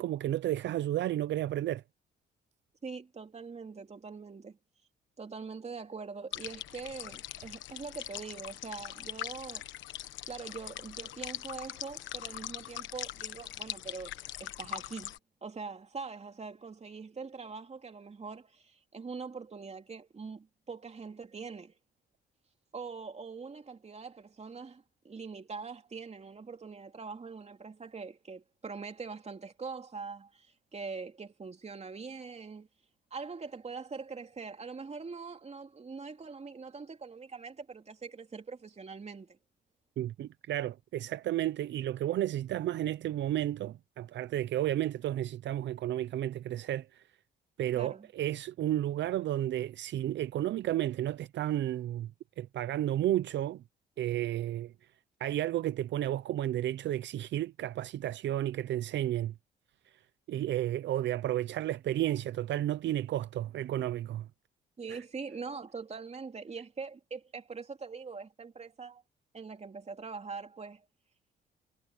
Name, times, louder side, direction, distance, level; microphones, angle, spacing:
voice 1, 0.0-1.8 40.0-47.0 47.6-52.1 52.4-53.6 54.0-54.7 55.2-59.3 60.3-64.3 64.9-65.0, right 13 dB, 70° right, 0.6 m, -32 dB
voice 2, 2.8-4.6 5.2-9.6 10.3-14.1 14.4-15.1 15.4-21.7 22.7-32.7 33.1-39.4 47.7-48.1 64.8-69.0 69.3-70.9, right 5 dB, 35° right, 3.1 m, -43 dB
sound 1, 6.3-15.2, left 13 dB, 90° left, 1.2 m, -42 dB
cardioid pair, 85°, 19 cm